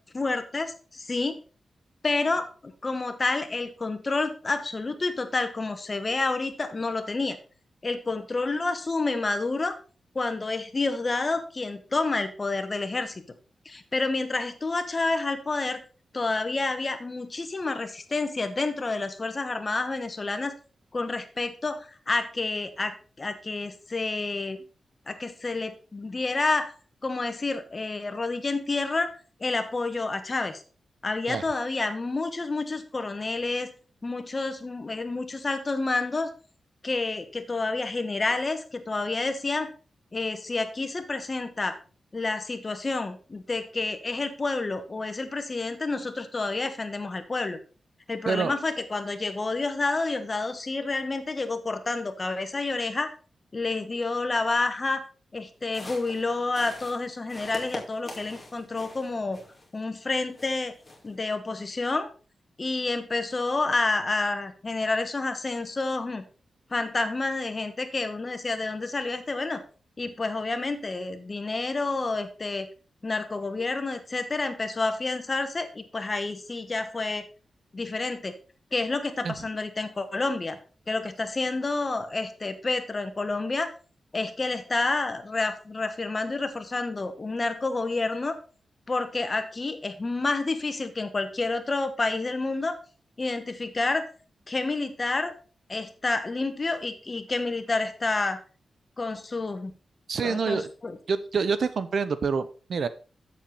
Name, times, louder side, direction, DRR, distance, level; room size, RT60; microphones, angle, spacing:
voice 1, 0.1-1.4 2.0-7.4 7.8-9.8 10.1-13.2 13.6-15.8 16.1-20.5 20.9-24.6 25.1-26.7 27.0-29.1 29.4-30.6 31.0-33.7 34.0-36.3 36.8-39.7 40.1-41.8 42.1-47.6 48.1-53.1 53.5-55.0 55.3-59.4 59.7-60.7 61.0-62.1 62.6-66.2 66.7-69.6 70.0-72.7 73.0-77.3 77.7-78.3 78.7-80.6 80.9-83.7 84.1-88.4 88.9-92.8 93.2-94.1 94.5-95.3 95.7-98.4 99.0-99.7 100.2-101.0, left 3 dB, 30° left, 9 dB, 1.1 m, -29 dB
sound 1, 55.6-59.8 60.1-61.2, left 2 dB, 15° left, 2.4 m, -43 dB
voice 2, 100.1-100.7 101.1-102.9, right 5 dB, 65° right, 14 dB, 0.6 m, -27 dB
7.5 x 7.3 x 4.0 m, 0.36 s
wide cardioid pair, 105°, 0 cm